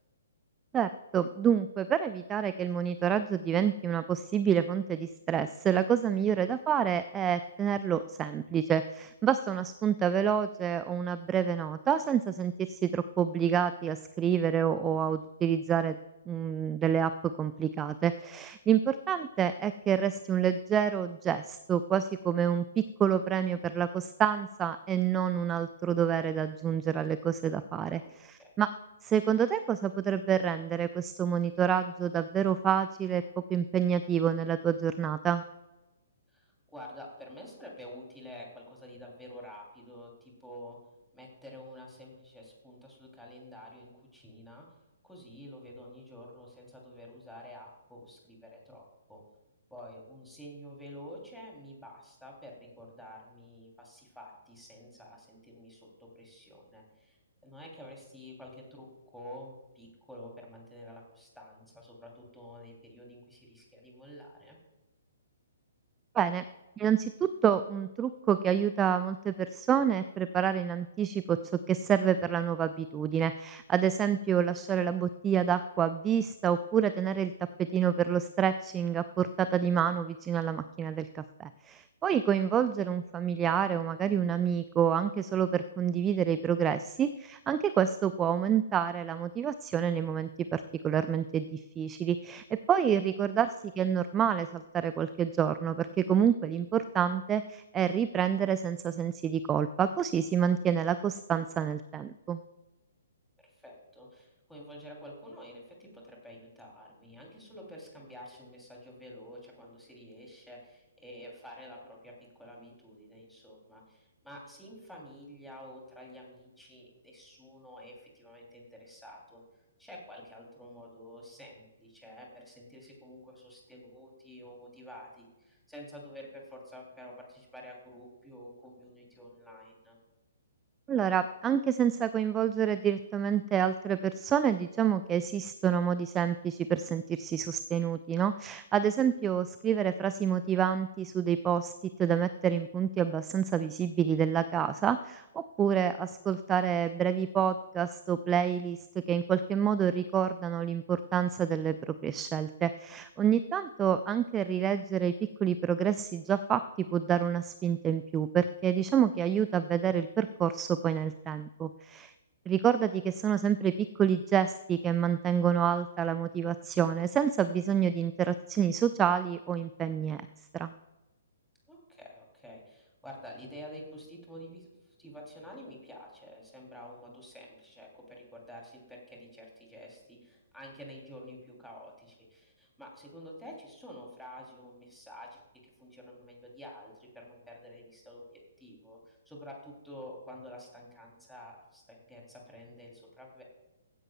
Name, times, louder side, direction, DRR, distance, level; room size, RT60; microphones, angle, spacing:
voice 1, 0.7-16.0 16.3-17.1 17.4-28.7 29.0-33.2 33.5-35.4 66.1-66.4 66.8-67.1 67.4-71.4 71.7-77.3 77.7-93.5 93.8-102.4 130.9-141.7 142.0-148.8 149.1-155.1 155.4-162.1 162.5-170.2 170.5-170.7, right 8 dB, 15° right, 12 dB, 0.3 m, -28 dB
voice 2, 36.3-40.8 41.1-44.7 45.0-49.2 49.7-57.2 57.4-64.6 103.4-119.4 119.8-130.0 146.2-146.3 171.7-185.4 185.8-193.4, equal, ahead, -3 dB, 2.8 m, -49 dB
15.5 x 10.0 x 2.2 m, 1.0 s
figure-of-eight pair, 125°, 0 cm